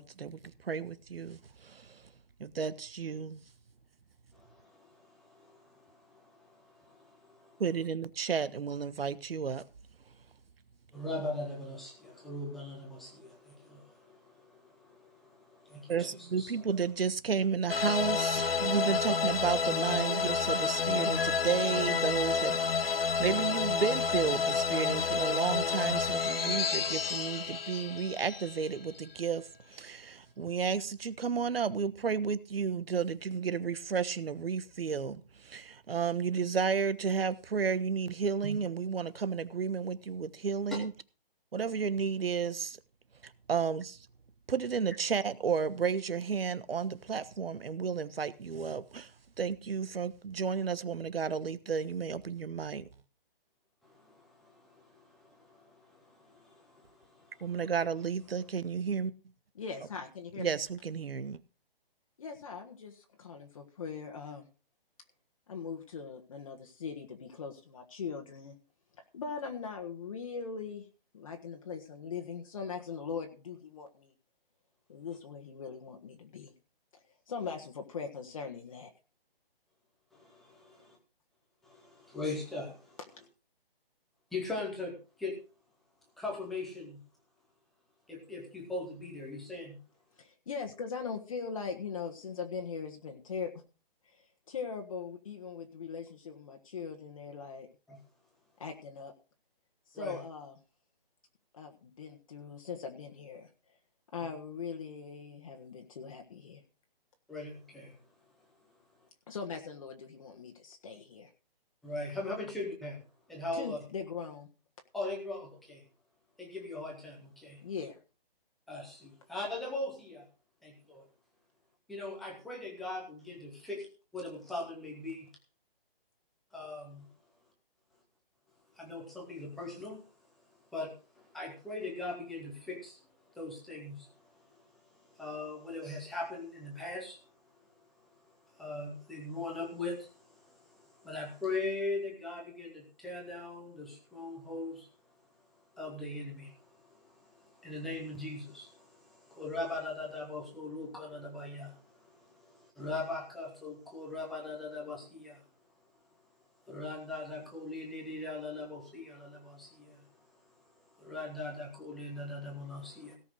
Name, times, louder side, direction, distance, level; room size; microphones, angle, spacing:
voice 1, 0.0-2.0 2.4-3.4 7.6-9.6 15.9-40.9 41.5-42.8 43.2-44.1 44.5-49.1 49.4-52.9 57.4-59.1 60.4-61.4, right 6 dB, 75° right, 1.3 m, -32 dB
voice 2, 4.3-7.6 10.9-16.6 53.8-57.6 80.1-81.0 81.6-83.0 84.3-85.4 86.2-87.0 88.1-89.8 97.9-98.0 99.9-100.2 107.3-108.0 111.8-113.0 113.3-113.8 114.9-115.8 116.4-117.6 118.7-120.3 120.6-121.0 121.9-123.9 124.1-125.3 126.5-127.1 128.8-130.1 130.7-133.0 133.3-134.7 135.0-137.2 137.5-137.6 138.2-144.9 145.7-155.4 156.7-160.1 160.9-163.1, left 2 dB, ahead, 0.6 m, -41 dB
sound 1, 17.7-29.1, left 6 dB, 70° left, 1.3 m, -30 dB
voice 3, 59.5-60.6 62.2-64.5 65.5-68.5 69.1-70.9 71.1-74.1 74.9-76.5 76.9-78.9 90.2-93.5 94.1-97.7 98.6-99.1 99.9-100.5 101.5-103.5 104.1-106.6 109.3-111.3 113.5-114.5 117.6-118.0, left 5 dB, 35° left, 1.5 m, -41 dB
17.5 x 6.0 x 6.3 m
hypercardioid pair, 170°, 30 cm